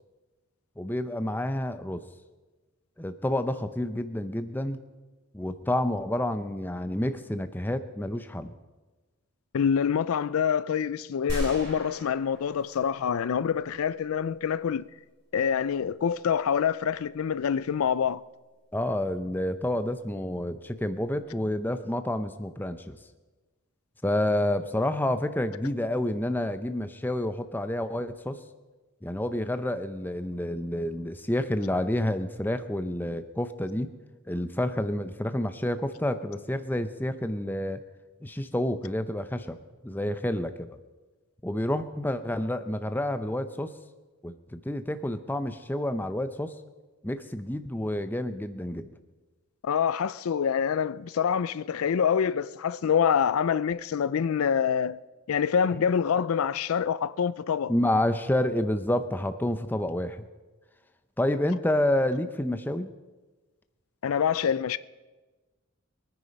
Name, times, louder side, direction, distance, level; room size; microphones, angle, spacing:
voice 1, 0.8-2.0 3.0-4.8 5.3-8.5 18.7-23.0 24.0-28.4 29.0-33.9 34.3-37.8 38.2-39.6 39.8-40.7 41.4-43.7 44.2-46.5 47.0-48.9 57.7-60.2 61.2-62.9, left 1 dB, 10° left, 0.6 m, -29 dB
voice 2, 9.5-14.8 15.3-18.2 49.6-55.0 55.3-57.7 64.0-64.8, left 7 dB, 75° left, 0.4 m, -26 dB
sound 1, 11.3-13.6, equal, 50° right, 4.1 m, -36 dB
22.5 x 9.7 x 5.3 m
head